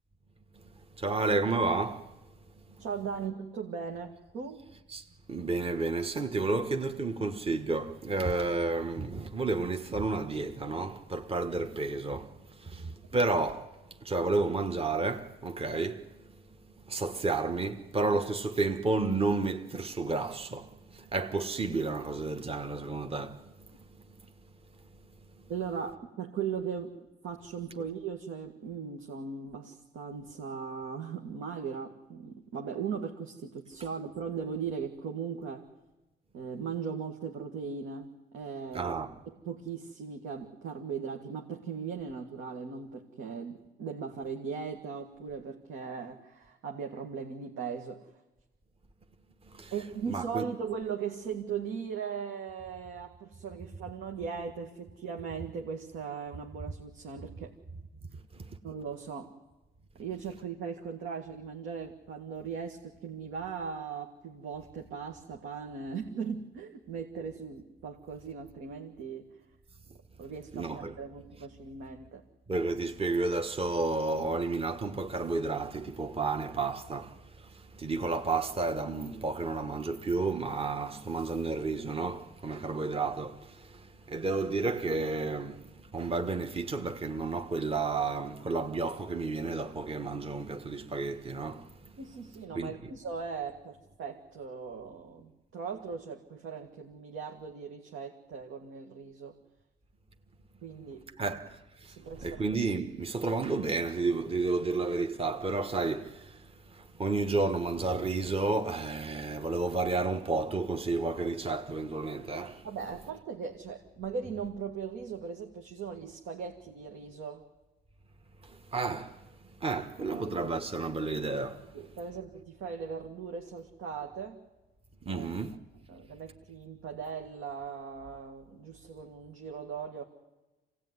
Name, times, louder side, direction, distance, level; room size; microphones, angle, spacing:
voice 1, 0.9-2.1 2.7-2.8 4.9-16.4 16.8-23.5 25.4-25.5 38.7-39.1 49.5-49.7 50.1-50.5 58.3-58.5 70.5-71.0 72.5-91.9 92.5-92.7 101.2-112.7 118.4-119.3 119.6-121.7 125.0-125.6, right 3 dB, 30° right, 1.4 m, -31 dB
voice 2, 2.8-4.6 25.5-26.9 27.2-35.7 36.3-39.0 39.4-48.1 49.7-57.5 58.6-59.3 60.0-69.3 70.2-72.2 92.0-99.4 100.6-101.1 101.9-102.6 112.6-117.4 119.8-119.9 120.1-120.6 121.7-124.4 125.1-125.3 125.9-130.0, right 6 dB, 85° right, 2.0 m, -38 dB
26.0 x 17.5 x 9.6 m
cardioid pair, 90°, 20 cm